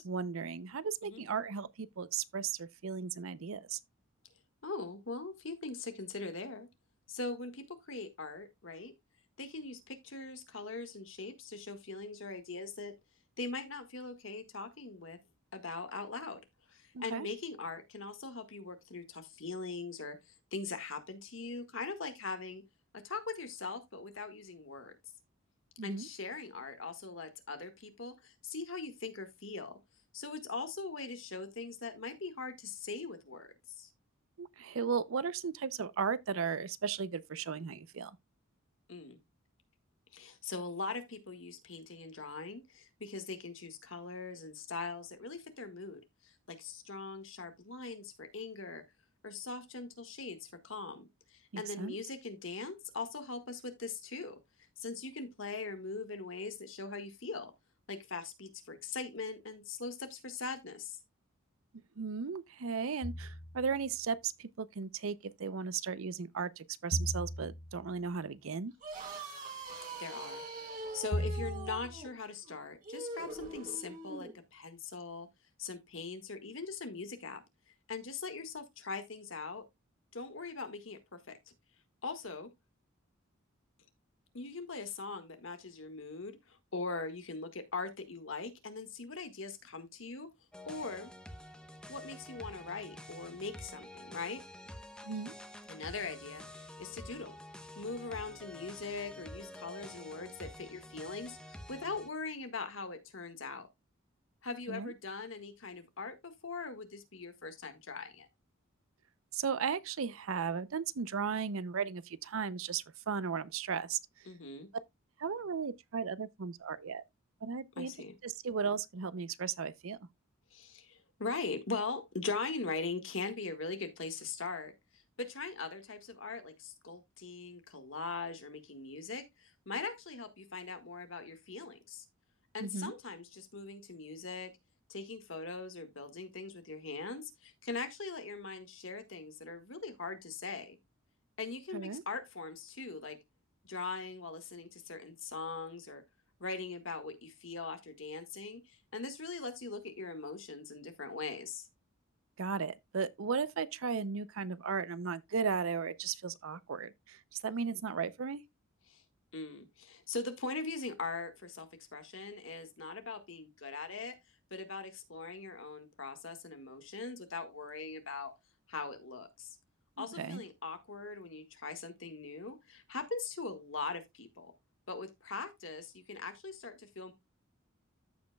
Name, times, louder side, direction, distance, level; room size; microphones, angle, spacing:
voice 1, 0.0-3.8 16.9-17.3 25.8-26.1 34.4-38.2 51.5-52.0 62.0-68.7 95.0-95.3 104.7-104.9 109.3-114.0 115.2-117.0 117.4-117.9 118.2-120.0 132.6-132.9 141.7-142.0 152.4-158.4 170.0-170.4, right 6 dB, 90° right, 0.6 m, -36 dB
voice 2, 4.6-6.7 7.1-8.9 9.4-12.9 13.4-15.2 15.5-16.4 16.7-22.6 23.0-24.9 25.8-29.7 30.1-33.9 38.9-39.2 40.1-48.8 49.2-54.3 54.8-57.5 57.9-61.0 70.0-75.3 75.6-77.4 77.9-79.6 80.1-81.5 82.0-82.5 84.3-90.3 90.7-91.1 91.9-94.4 95.7-97.3 97.7-103.7 104.4-108.3 114.3-114.7 117.8-118.1 120.5-124.7 125.2-132.0 132.5-134.5 134.9-140.8 141.4-143.2 143.6-146.0 146.4-151.7 158.9-159.0 159.3-164.1 164.5-168.3 168.7-169.5 170.0-174.5 174.9-177.1, left 4 dB, 70° left, 1.7 m, -41 dB
sound 1, 63.0-63.8 66.9-68.0 71.1-72.0, equal, 35° left, 0.7 m, -37 dB
sound 2, 68.7-74.3, right 2 dB, 40° right, 3.3 m, -43 dB
sound 3, 90.5-102.1, left 1 dB, 5° left, 0.9 m, -49 dB
14.5 x 5.2 x 2.2 m
head